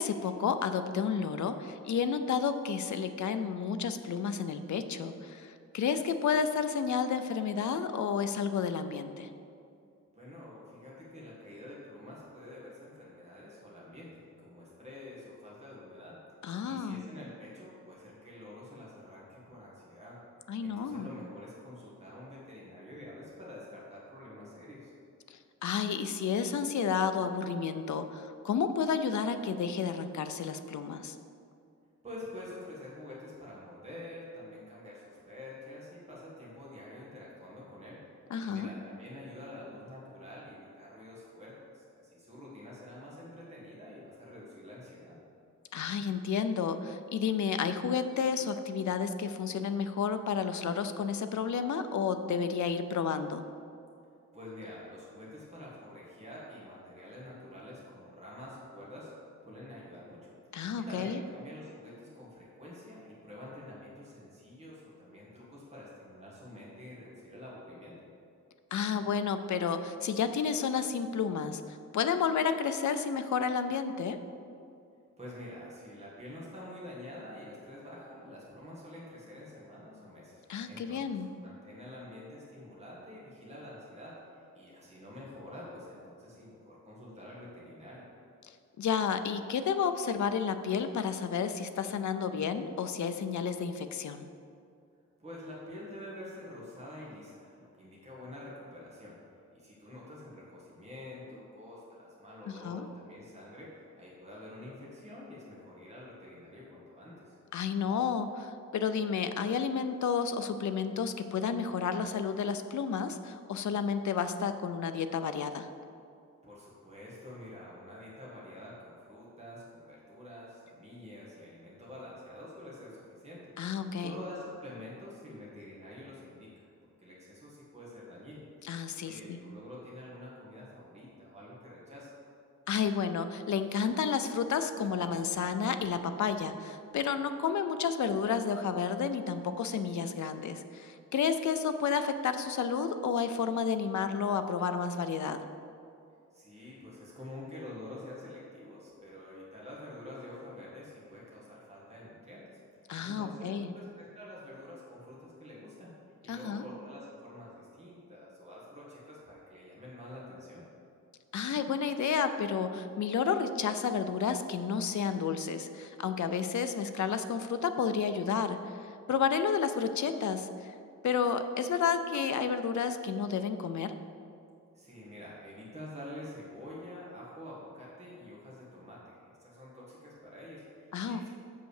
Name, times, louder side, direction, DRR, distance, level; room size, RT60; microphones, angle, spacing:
voice 1, 0.0-9.3 16.4-17.0 20.5-21.1 25.3-31.2 38.3-38.7 45.7-53.4 60.5-61.2 68.7-74.2 80.5-81.3 88.8-94.3 102.6-102.9 107.5-115.7 123.6-124.1 128.6-129.4 132.7-145.4 152.9-153.7 156.3-156.6 161.3-170.7 171.0-173.9 180.9-181.3, left 6 dB, 70° left, 9 dB, 0.6 m, -31 dB
voice 2, 10.1-16.2 16.4-20.2 20.6-24.9 32.0-38.0 38.4-45.2 54.3-59.1 59.4-60.3 60.6-67.9 75.2-88.0 95.2-99.2 99.5-107.3 116.4-126.7 127.0-128.4 129.0-132.1 146.3-155.9 156.2-160.6 174.7-181.3, left 1 dB, 20° right, -6 dB, 1.7 m, -47 dB
7.4 x 5.6 x 6.5 m, 2.4 s
wide cardioid pair, 175°, 30 cm